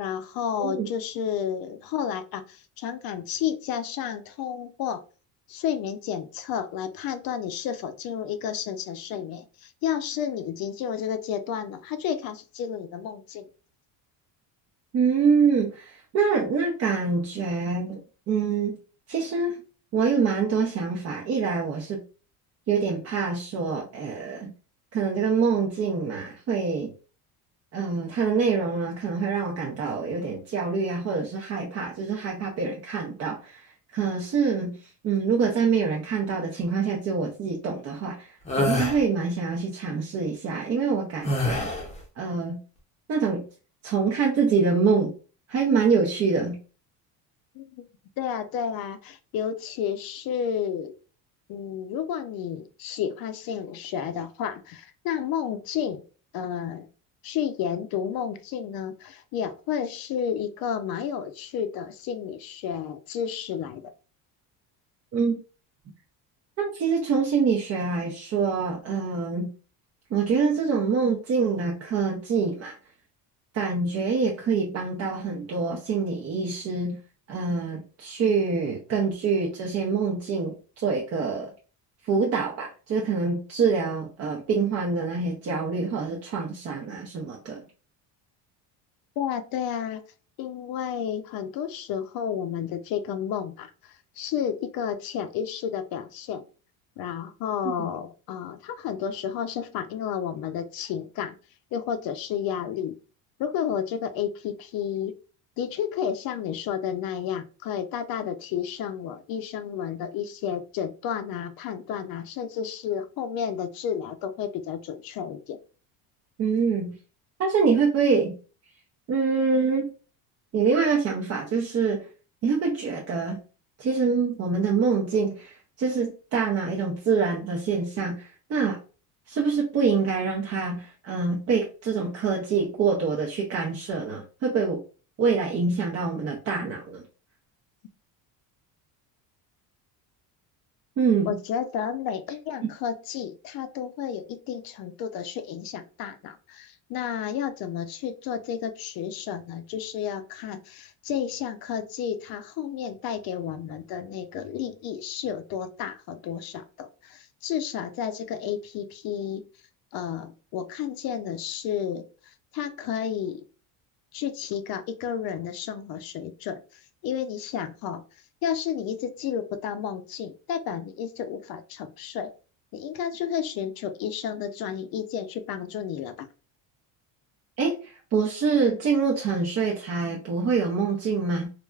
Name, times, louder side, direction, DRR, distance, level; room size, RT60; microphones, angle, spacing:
voice 1, 0.0-5.0 5.5-13.5 47.5-47.9 48.2-50.9 51.5-56.0 56.3-56.9 57.2-63.9 89.2-90.0 90.4-96.4 97.0-101.4 101.7-103.0 103.4-105.1 105.6-115.6 141.3-159.4 159.9-162.0 162.5-163.4 164.1-166.6 167.0-168.0 168.4-172.3 172.7-176.3, left 8 dB, 55° left, 9 dB, 0.5 m, -31 dB
voice 2, 14.9-18.0 18.3-18.8 19.1-19.6 19.9-22.0 22.7-24.5 24.9-26.9 27.7-34.7 35.0-41.7 42.2-42.6 43.1-43.4 43.8-45.1 45.5-46.6 65.1-65.4 66.6-69.5 70.1-72.8 73.5-77.0 77.3-81.5 82.0-87.6 116.4-117.0 117.4-118.3 119.1-119.9 120.5-122.1 122.4-123.4 123.8-128.8 129.3-134.8 135.2-137.0 141.0-141.4 177.6-181.5, right 5 dB, 35° right, -1 dB, 0.5 m, -25 dB
sound 1, 38.5-39.0 41.2-41.9, left 2 dB, 15° left, 0.6 m, -25 dB
3.2 x 2.5 x 2.3 m, 0.36 s
cardioid pair, 130°, 43 cm